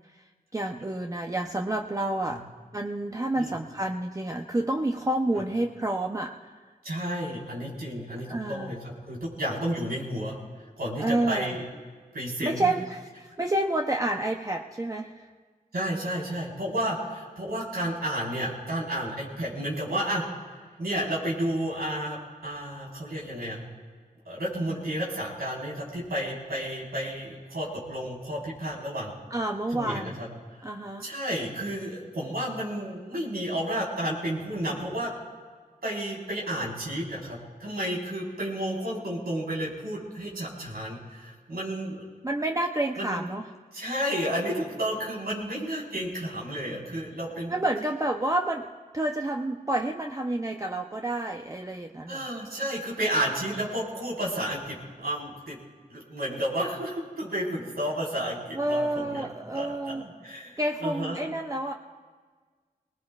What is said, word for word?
อย่างอื่นน่ะ อย่างสำหรับเราอะ มัน ถ้ามันสอืม ำคัญจริง ๆ อะ คือต้องมีข้อมูลใหครับ ้พร้อมอะ ใช่ อันนี้จริง อันนี้ถูกต้องเลยครัเออ บ คือทุกอย่างต้องอยู่ในหัว ก่อนทีเ่ออ จะไปพรีเซไม่ใช่ นต์ ไม่ใช่มัวแต่อ่าน iPad ใช่ไหม? ใช่ ๆ ๆ เพราะว่า เพราะว่าการอ่านเนี่ย การอ่าน iPad เหมือนกับว่า อะ เนี่ยเราไปดู อ่า อ่า เขาเรียกยังไงอะ เอ่อ รัฐมนตรีรักษาการไหมครับ ที่ไป ไป ไปข้อตกลง ข้อพิพาทระหว่างอา เมื่เขมอวาน รอะครับ อะฮะ ใช่ คือผมว่ามันไม่มีออราการเป็นผู้นำ เพราะว่าไป ไปอ่านชีตอะครับ ทำไม คือไปมองกล้องตรง ๆ ไปเลย พูดให้ฉะฉาน มัน มันไม่น่าเกรงมขัน ามเนาะ ใช่ อันนี้ถูกต้อง คือมันไม่น่าเกรงขามเลยอะ คือเราเป็น มันเหมือนกับแบบว่ามัน เธอจะทำ ปล่อยให้มันทำยังไงกับเราก็ได้ อะไรอย่างงั้นเอน่ะ อ ใช่ คือไปอ่านชีตแล้วก็พูดภาษาอังกฤษ อ่า ติด ล เหมือนกับว่า เพิ่งไปฝึกซ้อมภาษาอังกฤเษออ มา ผมยัง เออ อา แกๆ อะฮะ คงไอ้นั่นแล้วอะ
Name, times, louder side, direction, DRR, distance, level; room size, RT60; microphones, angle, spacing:
voice 1, 0.5-2.4 2.7-6.3 8.3-8.7 11.0-11.5 12.4-15.3 29.3-30.1 30.6-31.1 42.2-43.4 47.5-48.7 48.9-52.3 58.5-60.1 60.6-61.7, right 1 dB, 20° right, 2 dB, 0.7 m, -29 dB
voice 2, 6.8-10.4 10.8-11.6 12.1-12.7 15.7-20.3 20.8-23.7 24.3-29.1 29.7-30.6 31.0-35.1 35.8-42.0 43.0-43.2 43.7-47.5 52.1-55.6 55.9-59.2 59.5-61.2, right 1 dB, 90° right, -5 dB, 4.4 m, -32 dB
24.5 x 19.5 x 2.4 m, 1.5 s
wide cardioid pair, 80°, 16 cm